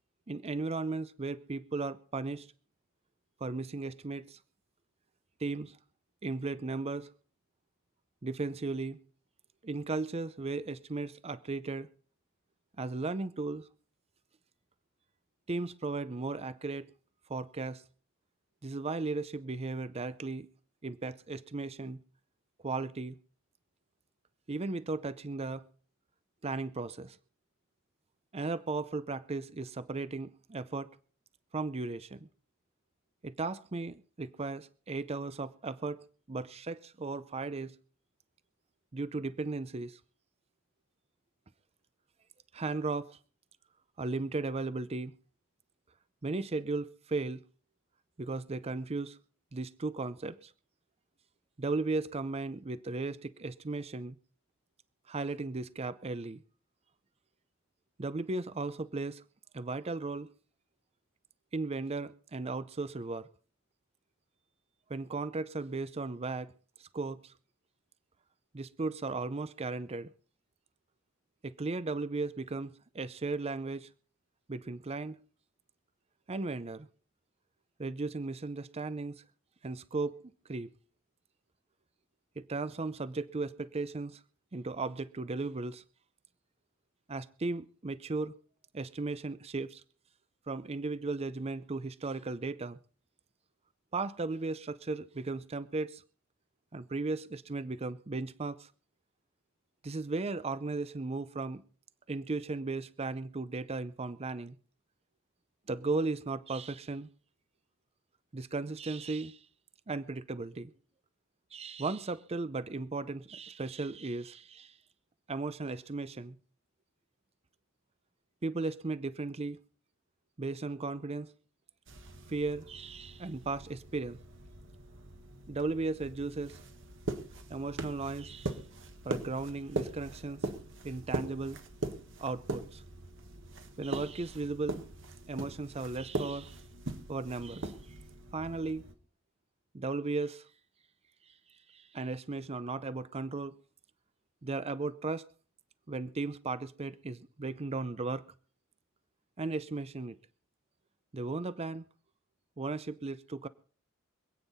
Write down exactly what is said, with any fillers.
In environments where people are punished for missing estimates, teams inflate numbers defensively. In cultures where estimates are treated as learning tools, teams provide more accurate forecasts. This is why leadership behavior directly impacts estimation quality even without touching the planning process. Another powerful practice is separating effort from duration. A task may require eight hours of effort but stretch over five days due to dependencies, handoffs, or limited availability. Many schedules fail because they confuse these two concepts. W B S combined with realistic estimation, highlighting this gap early. W P S also plays a vital role in vendor and outsourced work. When contracts are based on vague scopes, disputes are almost guaranteed. A clear W P S becomes a shared language between client and vendor, reducing misunderstandings and scope creep. It transforms subjective expectations into objective deliverables. As team mature, estimation shifts from individual judgment to historical data. Past W P S structure becomes templates and previous estimate become benchmarks. This is where organizations move from intuition based planning to data informed planning. The goal is not perfection, this consistency and predictability. One subtle but important special is emotional estimation. People estimate differently based on confidence, fear, and past experience. W B S reduces emotional noise by grounding disconnections in tangible outputs. When the work is visible, emotions have less power over numbers. Finally, W B S and estimation are not about control, they are about trust. When teams participate is breaking down the work and estimation it. They own the plan, ownership leads to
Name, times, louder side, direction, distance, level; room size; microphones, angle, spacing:
voice 1, 0.3-2.5 3.4-4.4 5.4-5.8 6.2-7.1 8.2-9.0 9.6-11.9 12.8-13.7 15.5-16.9 17.3-17.8 18.6-20.5 20.8-22.0 22.6-23.2 24.5-25.7 26.4-27.2 28.3-30.9 31.5-32.3 33.2-36.0 36.3-37.7 38.9-40.0 42.5-43.2 44.0-45.1 46.2-47.4 48.2-49.2 49.5-50.5 51.6-54.2 55.1-56.4 58.0-59.2 59.5-60.3 61.5-63.3 64.9-66.5 66.8-67.3 68.5-70.1 71.4-73.9 74.5-75.2 76.3-76.9 77.8-79.2 79.6-80.2 80.5-80.7 82.4-84.2 84.5-85.8 87.1-88.3 88.7-89.8 90.5-92.8 93.9-96.0 96.7-98.7 99.8-101.6 102.1-104.6 105.7-107.1 108.3-109.5 109.9-110.7 111.5-114.8 115.3-116.4 118.4-119.6 120.4-121.3 122.3-124.2 125.5-126.6 127.5-128.6 129.0-130.5 130.8-131.6 132.2-132.8 133.8-134.8 135.3-136.6 137.1-138.0 138.3-138.9 139.7-140.5 141.7-143.6 144.4-145.3 145.9-148.3 149.4-150.2 151.1-151.8 152.6-153.5, right 3 dB, 30° right, 0.6 m, -36 dB
sound 1, 121.9-138.9, right 2 dB, 65° right, 1.6 m, -41 dB
25.5 x 9.1 x 4.1 m
head